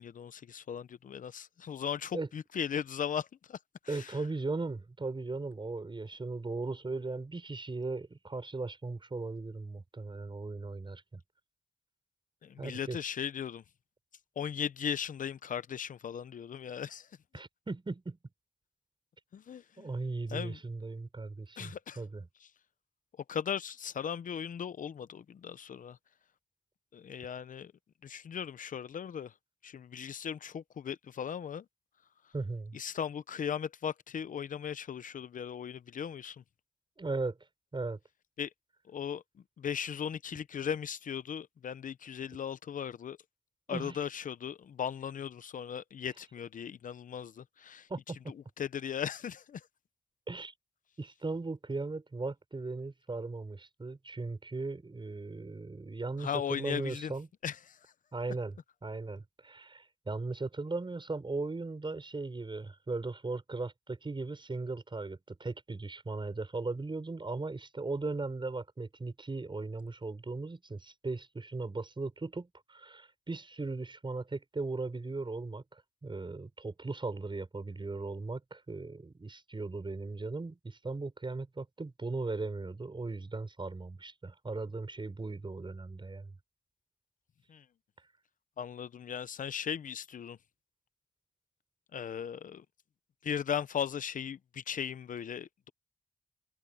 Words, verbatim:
yedi on sekiz falan diyordum en az. O zaman çok Evet. büyük geliyordu zamanında. E, tabii canım. Tabii canım. O yaşını doğru söyleyen bir kişiyle karşılaşmamış olabilirim muhtemelen o oyunu oynarken. Millete Herkes şey diyordum. on yedi yaşındayım kardeşim falan diyordum yani. on yedi Hem yaşındayım kardeşim. Tabii. o kadar saran bir oyunda olmadı o günden sonra. E, Yani düşünüyorum şu aralar da. Şimdi bilgisayarım çok kuvvetli falan ama İstanbul Kıyamet Vakti oynamaya çalışıyordu bir ara, oyunu biliyor musun? Evet. Evet. Ve o beş yüz on ikilik RAM istiyordu. Bende iki yüz elli altı vardı. Arada açıyordu. Banlanıyordum sonra yetmiyor diye. İnanılmazdı. İçimde ukdedir ya. İstanbul Kıyamet Vakti beni sarmamıştı. Çünkü e, yanlış Ha, oynayabildin. hatırlamıyorsam aynen aynen. Yanlış hatırlamıyorsam o oyunda şey gibi World of Warcraft'taki gibi single target'tı. Tek bir düşmana hedef alabiliyordun ama işte o dönemde bak Metin iki oynamış olduğumuz için space tuşuna basılı tutup bir sürü düşmana tek de vurabiliyor olmak, e, toplu saldırı yapabiliyor olmak e, istiyordu benim canım. İstanbul Kıyamet Vakti bunu veremiyordu. O yüzden sarmamıştı. Aradığım şey buydu o dönemde yani. Hmm. Anladım, yani sen şey mi istiyordun? Ee, Birden fazla şeyi biçeyim böyle.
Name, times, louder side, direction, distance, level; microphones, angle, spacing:
voice 1, 0.0-3.6 3.8-4.2 12.4-13.6 14.4-17.1 19.3-19.9 20.3-20.6 21.6-22.0 22.4-22.5 23.3-26.0 26.9-27.7 28.0-29.3 29.6-31.7 32.7-36.4 38.4-38.5 38.9-39.2 39.6-43.2 43.7-47.9 48.3-49.7 56.2-57.1 57.4-57.9 87.5-87.6 88.6-90.4 91.9-92.6 93.2-95.7, left 8 dB, 70° left, 0.7 m, -37 dB
voice 2, 3.9-11.2 12.6-13.0 17.3-18.2 19.8-22.3 32.3-32.8 37.0-37.4 37.7-38.0 43.7-44.0 47.9-48.3 50.3-50.5 51.0-57.3 58.1-75.6 76.0-86.3, right 3 dB, 35° right, 6.1 m, -38 dB
cardioid pair, 60°, 14 cm